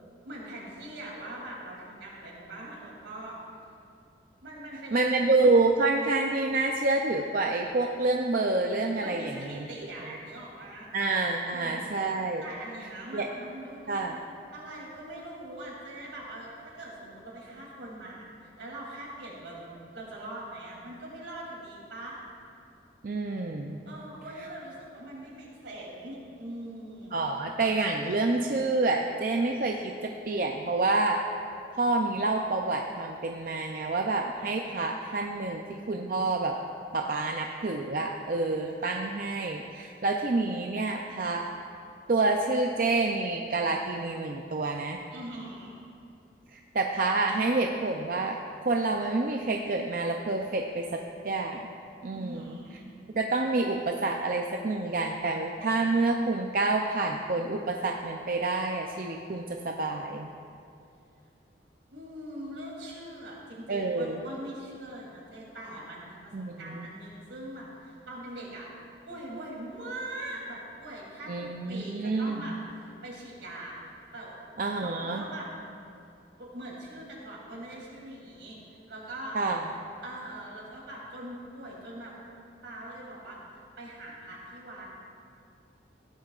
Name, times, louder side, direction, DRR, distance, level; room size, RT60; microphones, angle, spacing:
voice 1, 0.2-3.4 4.4-5.1 9.0-10.9 11.5-12.0 12.4-14.0 14.5-22.2 23.9-27.2 45.1-45.8 52.1-52.9 61.9-68.7 69.0-73.8 74.1-74.3 74.8-75.5 76.3-79.4 80.0-82.1 82.6-83.4 83.8-84.9, right 1 dB, 80° right, -4 dB, 3.0 m, -42 dB
voice 2, 4.9-9.7 10.0-10.2 10.9-12.4 13.1-13.3 13.9-14.2 23.0-23.8 27.1-31.2 31.7-36.6 36.9-41.4 42.1-45.0 46.5-48.4 48.6-51.7 52.0-52.5 53.1-60.3 63.7-64.2 66.3-66.9 71.3-72.4 74.6-75.2 79.3-79.6, right 3 dB, 50° right, 2 dB, 0.5 m, -28 dB
16.5 x 11.0 x 2.4 m, 2.5 s
head